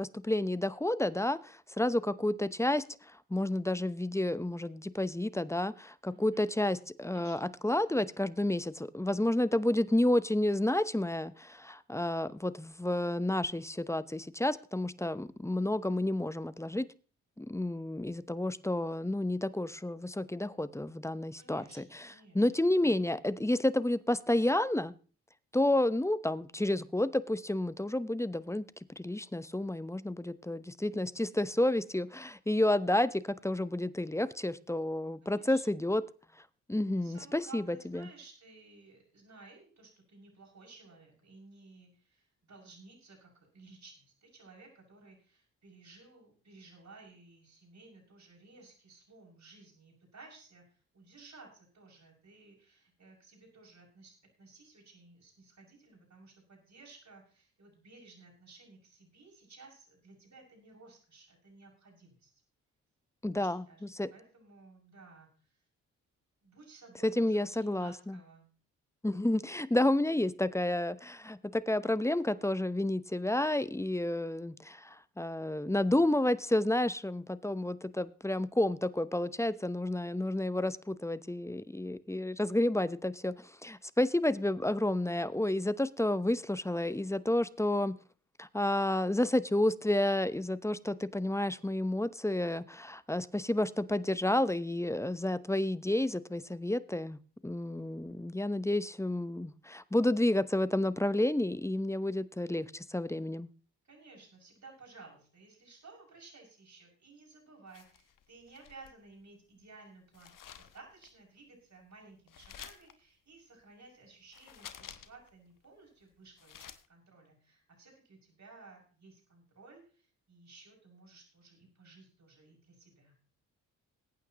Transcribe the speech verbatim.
поступлении дохода, да, сразу какую-то часть, можно даже в виде, может, депозита, да, какую-то часть э, откладывать каждый месяц. Возможно, это будет не очень значимое э, вот в нашей ситуации сейчас, потому что много мы не можем отложить м, из-за того, что, ну, не такой уж высокий доход в данной ситуации. Но тем не менее, эт- если это будет постоянно, то, ну, там, через год, допустим, это уже будет довольно-таки приличная сумма, и можно будет э, действительно с чистой совестью ее отдать, и как-то уже будет и легче, что процесс идет. Мгм. Сама, Спасибо тебе. знаешь, ты знай то, что ты неплохой человек и не должница как личность. Ты человек, который пережил, пережила и семейный тоже резкий слом в жизни и пытаешься удержаться тоже. Ты э, к себе тоже относ- относись очень снисходительно, потому что поддержка и вот бережное отношение к себе сейчас для тебя это не роскошь, это необходимость. Очень Да, даже. с, Поэтому, да, будь с собой этим тоже я очень согласна. ласково. Мгм. Да, у меня есть такая такая проблемка тоже винить себя и, э, э, надумывать все, знаешь, м, потом вот это прям ком такой получается, нужно нужно его распутывать и и и разгребать это все. Спасибо тебе огромное, ой, и за то, что выслушала, и за то, что, а, за сочувствие, и за то, что ты понимаешь мои эмоции. Э, спасибо, что поддержала, и, э, за твои идеи, за твои советы. М, я надеюсь, м, буду двигаться в этом направлении, и мне будет, э, легче со временем. Конечно, всегда пожалуйста. Если что, обращайся еще. И не забывай, ты не обязана иметь идеальный план. Достаточно двигаться маленькими шагами и сохранять ощущение, что ситуация не полностью вышла из-под контроля, а все-таки у тебя есть контроль, и еще ты можешь тоже и пожить тоже и для себя.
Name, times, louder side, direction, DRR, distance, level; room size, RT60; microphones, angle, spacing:
voice 1, 0.0-16.9 17.4-21.6 21.9-24.9 25.5-28.7 29.0-36.0 36.7-37.6 37.9-38.1 63.2-63.6 63.9-64.1 67.0-68.2 69.0-83.3 83.6-88.0 88.4-103.5, left 1 dB, 10° left, 16 dB, 0.8 m, -30 dB
voice 2, 6.1-6.4 7.0-7.4 21.3-22.5 35.2-35.8 37.0-62.3 63.3-65.6 66.4-68.4 103.8-116.6 116.9-123.1, right 3 dB, 50° right, -1 dB, 6.3 m, -56 dB
sound 1, 107.7-109.1 110.1-111.2 112.3-112.9 114.3-115.3 115.6-115.7 116.1-116.9, left 9 dB, 60° left, 1.2 m, -51 dB
21.0 x 9.1 x 3.0 m, 0.40 s
hypercardioid pair, 45°, 37 cm